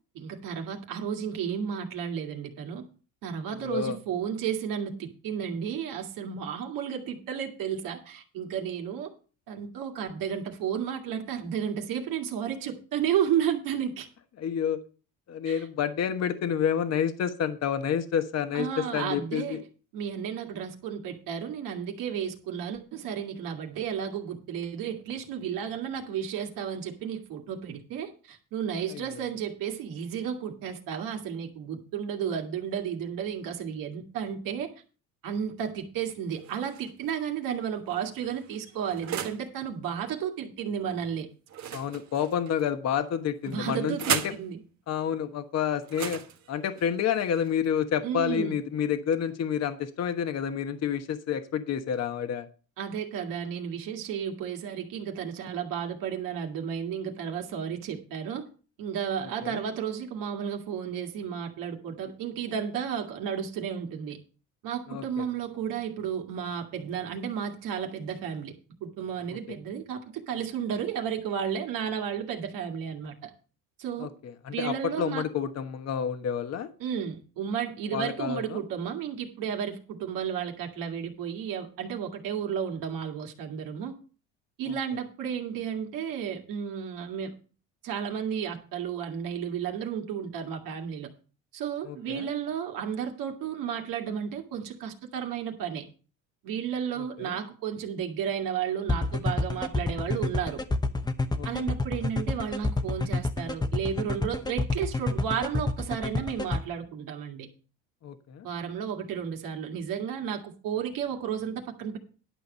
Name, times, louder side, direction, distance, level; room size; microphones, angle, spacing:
voice 1, 0.1-2.8 3.2-9.1 9.5-14.1 15.5-15.7 18.5-19.6 19.9-34.7 35.2-41.3 43.4-44.6 48.0-48.6 52.8-58.5 58.8-64.2 64.6-68.5 68.8-73.3 73.8-74.1 74.5-75.2 76.8-83.9 84.6-87.4 87.8-91.1 91.5-95.8 96.4-100.6 101.4-107.5 108.4-112.0, right 8 dB, 70° right, 2.0 m, -33 dB
voice 2, 3.6-4.0 14.4-14.8 15.3-18.7 18.9-19.6 28.9-29.0 41.7-44.3 44.9-46.2 46.5-52.5 59.2-59.6 64.9-65.3 74.0-76.7 77.9-78.6 84.7-84.8 91.8-92.3 97.2-97.4 101.4-101.5 108.0-108.5, left 8 dB, 45° left, 1.3 m, -29 dB
sound 1, 36.3-37.1 37.8-39.5 41.5-42.6 43.5-44.5 45.8-47.8, right 9 dB, 50° right, 1.4 m, -36 dB
sound 2, 98.9-106.6, left 2 dB, 10° left, 0.9 m, -28 dB
11.5 x 5.2 x 6.5 m
supercardioid pair, 100°, 35 cm